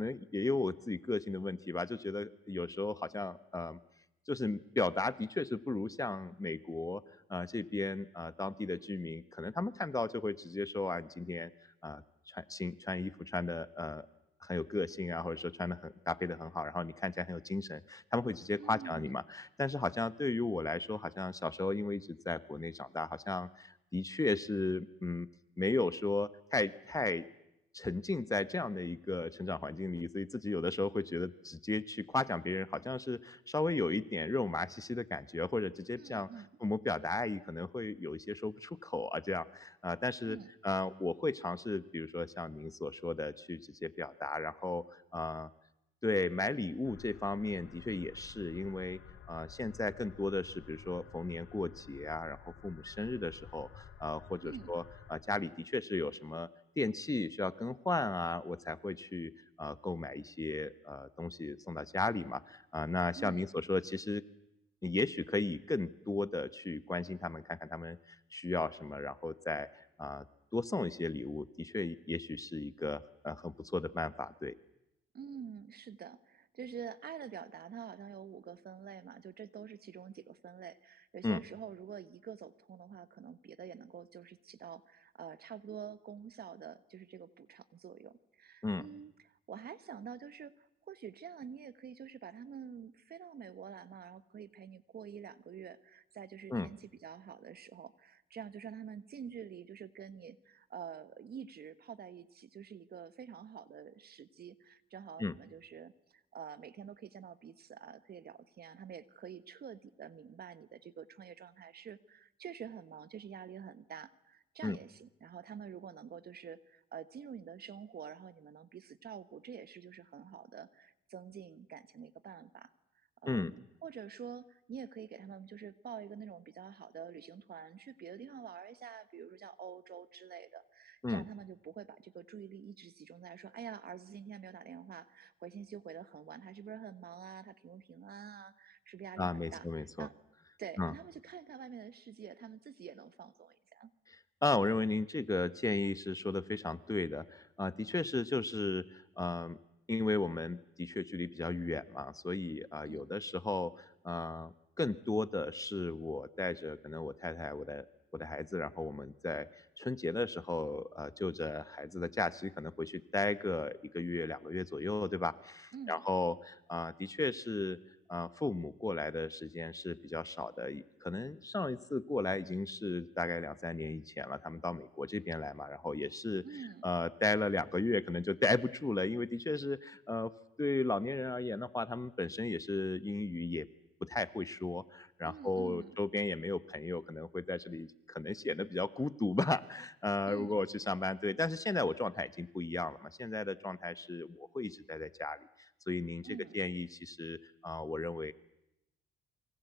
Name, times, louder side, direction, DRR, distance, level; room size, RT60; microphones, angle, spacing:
voice 1, 0.0-3.8 4.3-7.0 7.3-14.1 14.4-25.3 25.6-27.2 27.7-36.3 36.6-40.4 40.6-45.5 46.0-49.0 49.3-54.8 55.1-56.5 56.8-59.3 59.6-64.2 64.8-70.2 70.5-74.5 81.2-81.4 88.6-88.9 96.5-96.7 105.2-105.3 114.6-114.8 123.3-123.5 131.0-131.2 139.2-140.1 140.8-140.9 144.1-149.6 149.9-157.9 158.1-167.8 168.1-180.3 180.6-183.7 184.0-198.3, left 2 dB, 15° left, 15 dB, 1.1 m, -35 dB
voice 2, 18.6-19.2 36.0-36.5 40.3-40.5 54.4-54.7 63.2-63.5 75.1-122.7 123.2-140.1 140.6-143.9 152.8-153.1 165.7-166.0 176.4-176.9 185.2-185.9 190.3-190.6 196.2-196.6, right 8 dB, 50° right, 15 dB, 1.3 m, -48 dB
sound 1, 46.8-55.2, left 9 dB, 85° left, 2.6 m, -53 dB
27.5 x 24.0 x 8.1 m, 0.84 s
cardioid pair, 90°, 20 cm